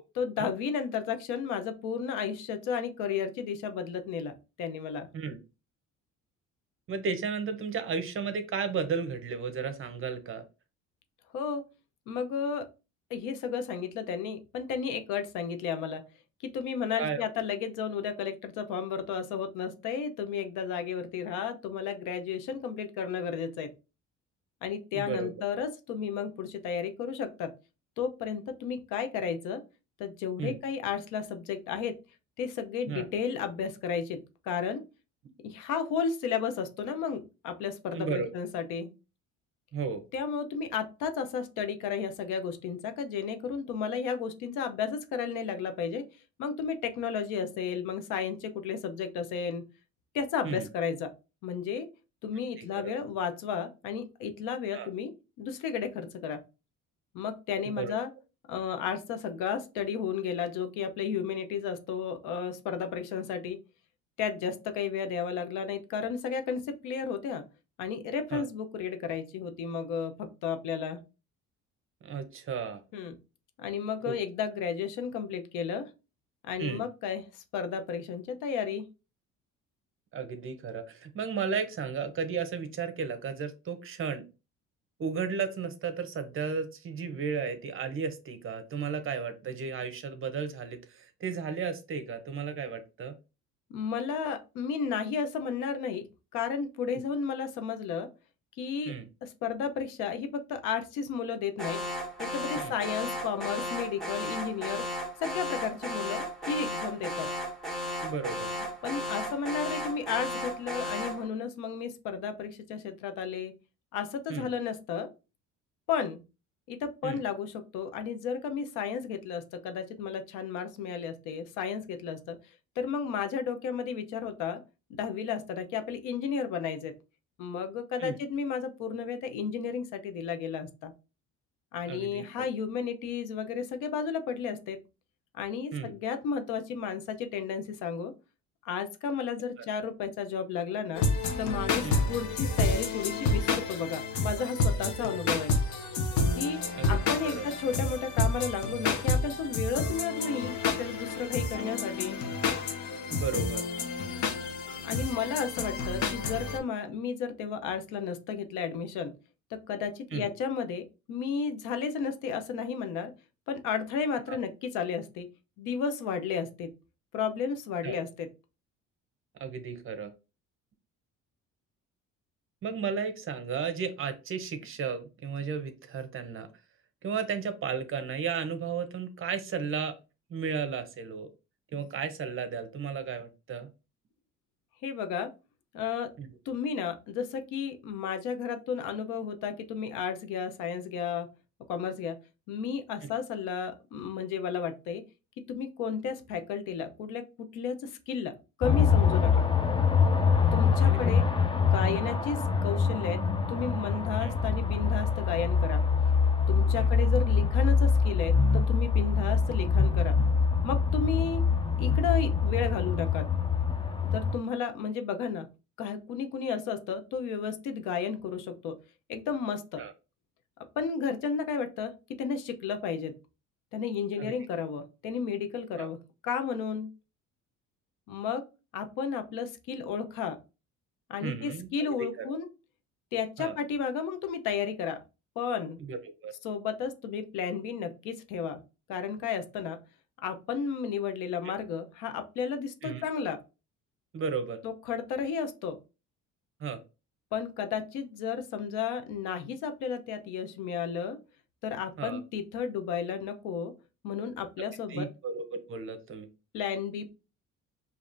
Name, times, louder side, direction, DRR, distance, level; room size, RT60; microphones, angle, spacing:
voice 1, 0.2-5.1 11.3-11.6 12.1-12.6 13.1-16.0 16.4-23.7 24.6-27.5 28.0-29.6 30.0-31.9 32.4-34.8 35.4-38.9 40.1-46.1 46.4-49.6 50.1-51.1 51.4-51.9 52.2-55.1 55.4-56.4 57.1-58.1 58.5-63.6 64.2-67.4 67.8-71.0 72.9-73.1 73.6-75.9 76.5-78.8 93.7-96.0 96.3-98.1 98.6-98.9 99.2-101.8 102.2-104.8 105.2-107.3 108.8-113.5 113.9-115.1 115.9-116.2 116.7-122.4 122.8-124.6 125.0-126.9 127.4-130.9 131.7-134.8 135.4-138.1 138.6-141.0 141.4-145.5 146.4-146.6 146.9-152.2 154.8-159.1 159.7-163.1 163.5-165.3 165.6-166.7 167.1-168.3 184.8-185.3 185.7-186.1 186.5-191.3 191.7-192.2 192.5-195.0 195.5-197.2 197.5-198.3 198.6-199.5 200.5-201.3 201.6-203.2 203.5-205.8 206.5-210.2 210.6-211.4 211.8-213.3 214.1-215.5 215.8-218.8 219.1-219.8 220.8-221.9 222.2-223.1 223.7-226.0 226.2-226.9 228.1-228.4 228.7-230.4 231.1-232.5 233.1-235.0 235.4-235.8 236.4-238.6 238.9-239.8 240.2-243.4 244.6-245.8 247.3-251.2 251.6-253.7 254.0-255.1 256.5-257.1, left 7 dB, 85° left, 8 dB, 0.8 m, -33 dB
voice 2, 6.9-10.4 17.0-17.2 24.9-25.3 30.4-30.6 32.9-33.0 37.9-38.3 39.7-40.0 50.4-50.7 52.6-52.9 54.7-54.9 57.6-57.9 68.3-68.4 72.0-72.8 74.0-74.2 76.6-76.8 80.1-84.2 85.0-93.2 98.9-99.1 102.6-102.7 108.0-108.5 114.3-114.5 117.0-117.2 128.0-128.2 131.9-132.5 135.7-135.9 139.6-139.7 141.8-142.0 146.8-147.5 151.5-151.7 153.1-153.6 160.1-160.3 164.3-164.4 167.8-168.0 169.4-170.1 172.6-176.5 177.0-179.9 180.3-181.3 181.7-183.7 186.2-186.3 193.0-193.1 200.8-201.1 204.2-204.3 206.8-206.9 219.8-219.9 224.2-224.3 225.8-225.9 231.2-232.4 233.4-233.6 235.8-236.3 242.8-243.1 244.1-244.6 246.6-246.8 252.0-252.2 254.6-256.3, right 6 dB, 45° right, 9 dB, 0.8 m, -34 dB
Alarm, 101.6-111.3, left 1 dB, ahead, 1.6 m, -35 dB
sound 1, 141.0-156.6, left 3 dB, 70° left, 1.0 m, -30 dB
Singing sand dune, 198.6-214.4, left 5 dB, 15° left, 0.5 m, -25 dB
5.1 x 2.8 x 2.6 m, 0.29 s
cardioid pair, 105°, 30 cm